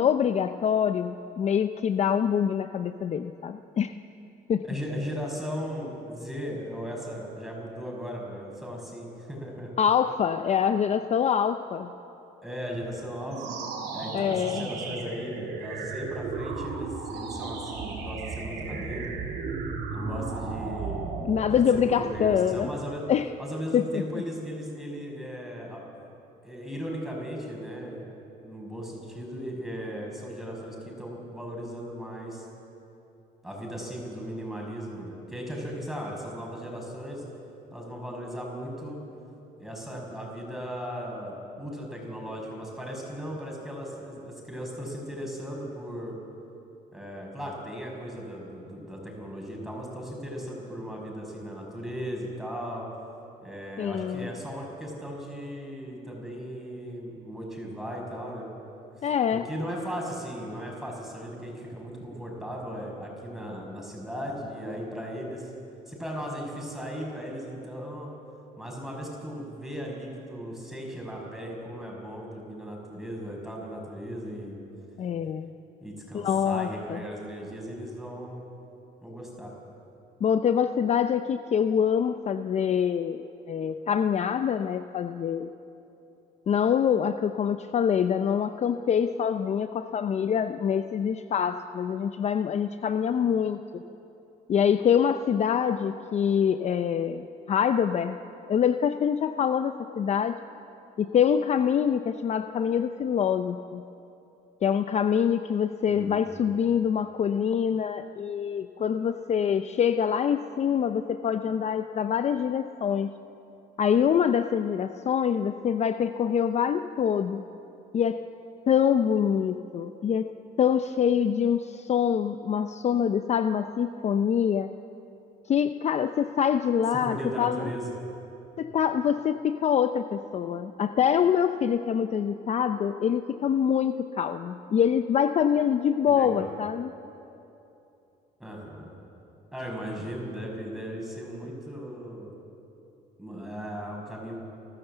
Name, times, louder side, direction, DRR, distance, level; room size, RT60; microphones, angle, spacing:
voice 1, 0.0-4.0 4.5-4.6 9.8-11.9 14.1-14.7 21.2-22.7 23.1-23.3 23.7-24.0 53.8-54.3 59.0-59.5 75.0-75.5 76.1-77.0 80.2-85.5 86.5-93.8 94.5-98.2 98.5-100.4 101.0-103.8 104.6-113.1 113.8-117.4 117.9-118.2 118.7-120.2 120.6-124.7 125.5-127.7 128.6-136.9, left 8 dB, 40° left, 10 dB, 0.6 m, -25 dB
voice 2, 4.6-9.7 12.4-13.6 13.9-19.1 19.9-21.2 21.5-23.0 23.4-25.9 26.4-28.0 28.4-32.5 33.4-37.2 37.7-39.0 39.6-46.1 46.9-52.9 53.4-58.5 59.3-65.5 65.9-68.1 68.6-74.6 75.8-78.4 79.0-79.5 105.9-106.4 126.9-127.9 136.1-136.5 138.4-138.9 139.5-142.3 143.2-144.3, equal, ahead, -1 dB, 6.1 m, -37 dB
sound 1, 13.3-22.8, right 4 dB, 85° right, 3.2 m, -35 dB
28.5 x 12.5 x 8.0 m, 2.9 s
cardioid pair, 110°, 17 cm